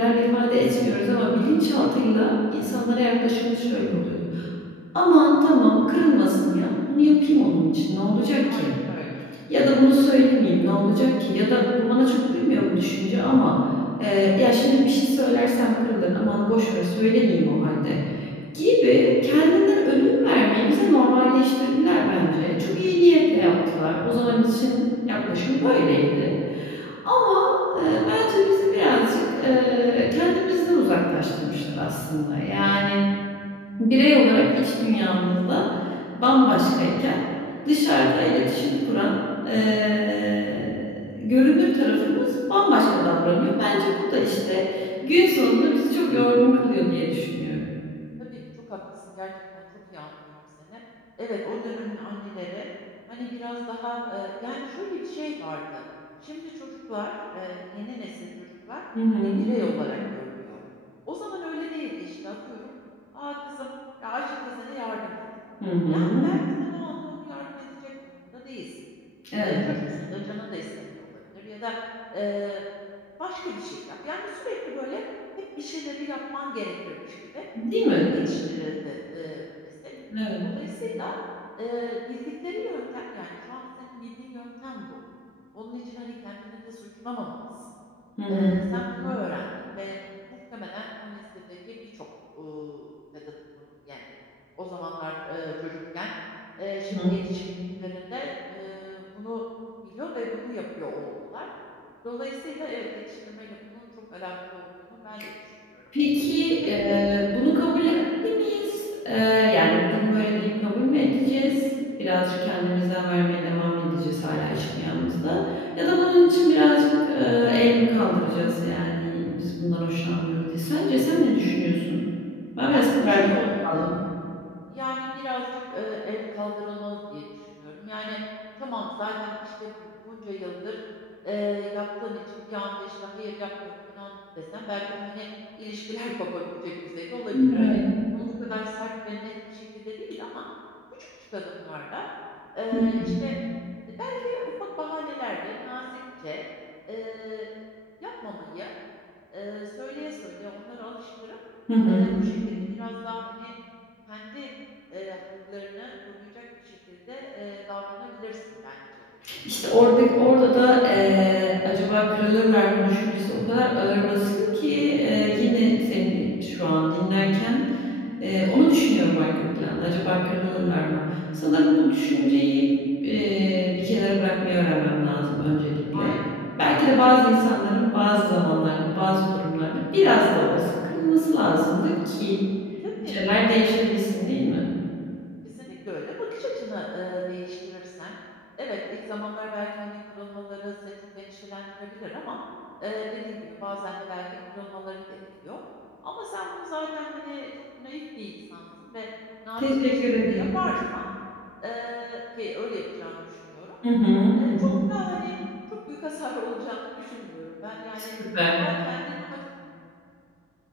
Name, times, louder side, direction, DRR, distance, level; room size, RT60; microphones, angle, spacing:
voice 1, 0.0-4.5 4.9-8.7 9.5-13.7 14.0-33.0 33.8-37.2 37.6-47.7 58.9-59.4 65.6-66.3 69.3-69.7 77.5-78.1 80.1-80.4 88.2-88.5 96.9-97.1 105.9-107.9 108.2-111.6 112.0-122.0 122.6-123.2 123.6-123.9 137.3-137.8 142.7-143.1 151.7-152.1 159.2-167.9 168.2-172.7 173.0-176.1 176.6-182.5 183.1-184.7 199.6-200.5 203.8-204.8 208.3-208.6, left 1 dB, 35° left, -7 dB, 1.5 m, -21 dB
voice 2, 8.4-9.2 19.9-20.0 25.2-25.7 44.4-44.9 48.2-48.4 48.7-48.8 49.0-50.8 51.2-52.7 53.1-55.8 56.2-58.3 58.7-58.8 59.2-60.6 61.1-62.7 63.1-63.7 64.0-65.2 65.9-68.9 69.4-71.7 72.1-72.6 73.2-75.0 75.4-77.4 77.9-80.0 80.4-81.2 81.6-85.0 85.5-87.4 88.3-90.0 90.3-92.1 92.3-94.1 94.6-96.1 96.6-99.4 99.8-101.5 102.0-105.8 106.6-107.0 107.8-108.1 122.7-123.9 124.7-128.2 128.6-130.8 131.2-135.3 135.6-137.8 138.1-140.4 141.3-142.1 142.5-143.4 144.0-146.4 146.9-147.5 148.0-148.7 149.3-151.4 151.9-152.3 152.6-153.5 154.1-154.5 154.9-158.4 158.6-159.1 168.3-168.5 175.9-176.3 182.8-183.2 185.4-188.2 188.6-192.4 192.8-194.2 194.5-195.2 195.4-195.6 196.0-197.5 197.8-199.1 199.4-201.1 201.6-203.8 204.4-205.3 205.7-208.2 208.5-209.4, left 2 dB, 20° left, -3 dB, 0.4 m, -35 dB
7.1 x 6.0 x 2.5 m, 2.3 s
head